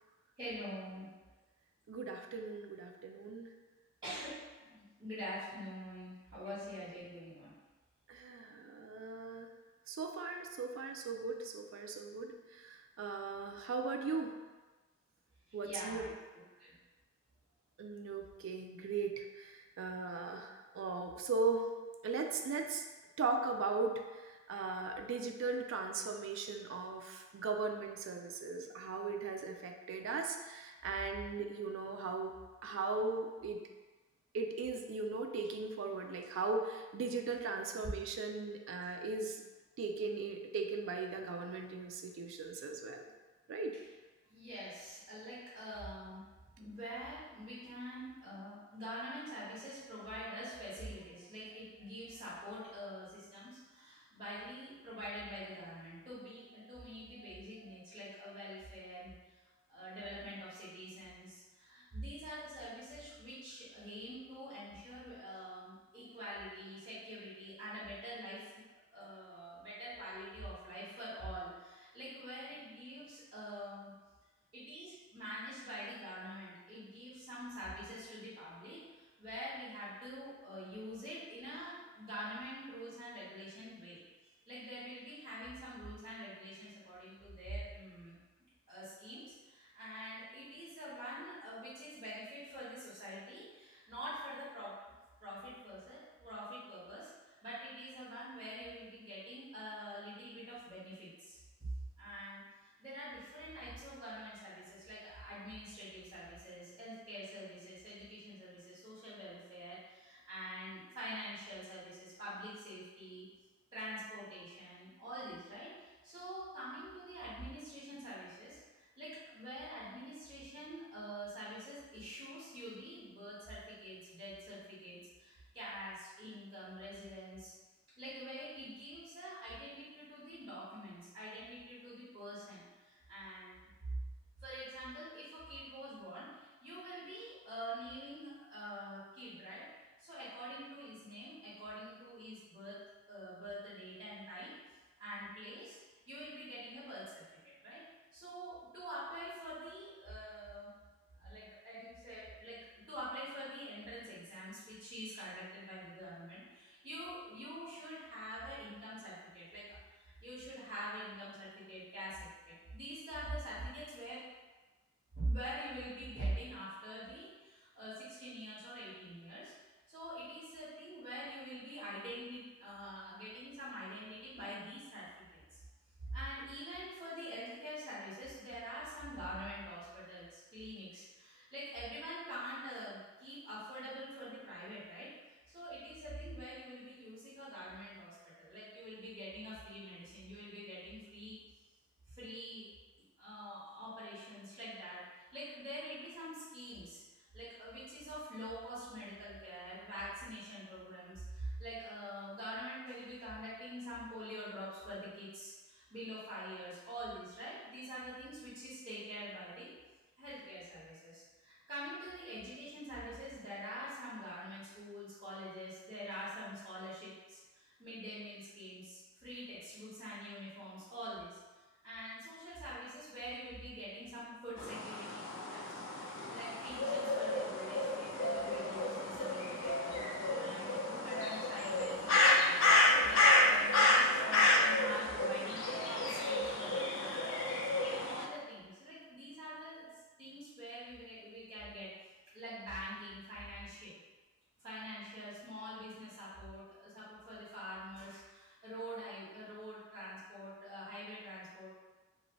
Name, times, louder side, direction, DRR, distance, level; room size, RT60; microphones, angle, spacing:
voice 1, 0.4-1.1 4.0-7.5 15.6-16.7 44.3-46.3 46.6-59.2 59.7-73.9 74.5-88.2 88.7-94.7 95.2-101.7 102.0-113.2 113.7-127.5 128.0-133.6 134.4-139.7 140.0-144.5 145.0-145.8 146.1-147.8 148.1-150.7 151.2-164.2 165.2-169.5 169.9-175.6 176.0-191.4 192.1-192.7 193.2-209.7 210.2-221.4 221.8-225.7 226.3-230.0 230.4-239.9 240.2-241.9 242.3-244.0 244.6-251.7, equal, 20° right, -12 dB, 1.1 m, -46 dB
voice 2, 1.9-3.5 8.1-9.5 9.9-14.3 15.5-16.1 17.8-21.7 22.0-22.8 23.2-32.3 32.6-33.6 34.3-39.4 39.8-43.0 43.5-43.7, right 4 dB, 75° right, 4 dB, 0.3 m, -38 dB
sound 1, 224.6-238.2, left 2 dB, 70° left, 0.4 m, -30 dB
2.7 x 2.5 x 3.0 m, 1.2 s
head